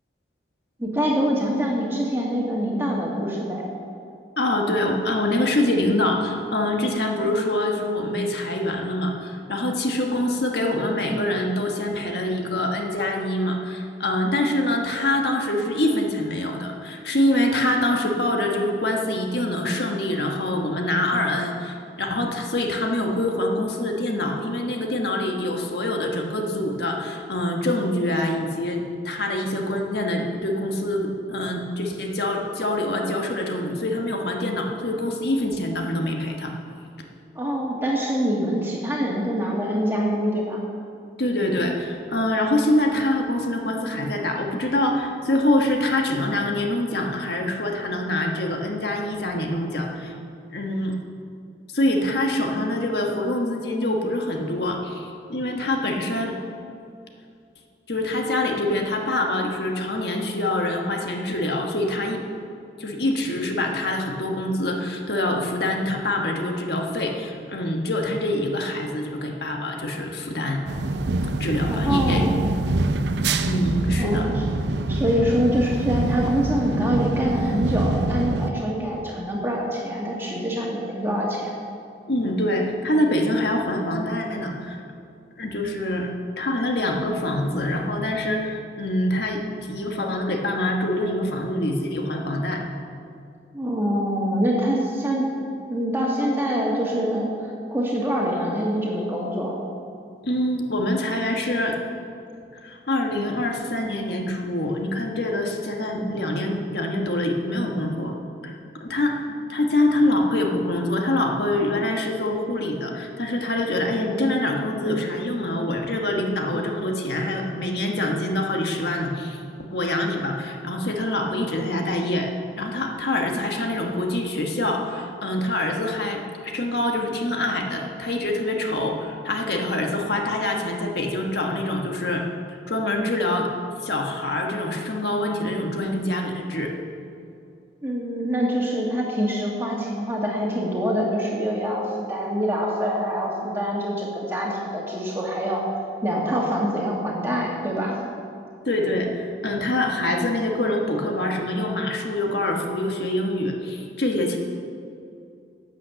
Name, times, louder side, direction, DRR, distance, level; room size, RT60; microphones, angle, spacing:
voice 1, 0.8-3.7 37.4-40.6 71.7-72.4 74.0-74.3 74.9-81.5 93.5-95.4 95.7-99.6 137.8-145.6 146.0-148.0, equal, 15° right, -3 dB, 2.0 m, -25 dB
voice 2, 4.4-36.5 41.2-50.1 50.5-50.9 51.7-56.4 57.9-62.2 62.8-70.6 71.4-72.2 73.4-74.3 82.1-84.8 85.4-86.1 86.4-92.6 100.2-101.8 102.6-108.2 108.4-119.4 119.7-122.3 122.6-132.2 132.5-133.5 133.8-136.7 148.6-154.4, left 1 dB, 70° left, 2 dB, 1.4 m, -25 dB
sound 1, 70.7-78.5, right 2 dB, 80° right, 0.7 m, -25 dB
12.0 x 8.5 x 7.1 m, 2.4 s
head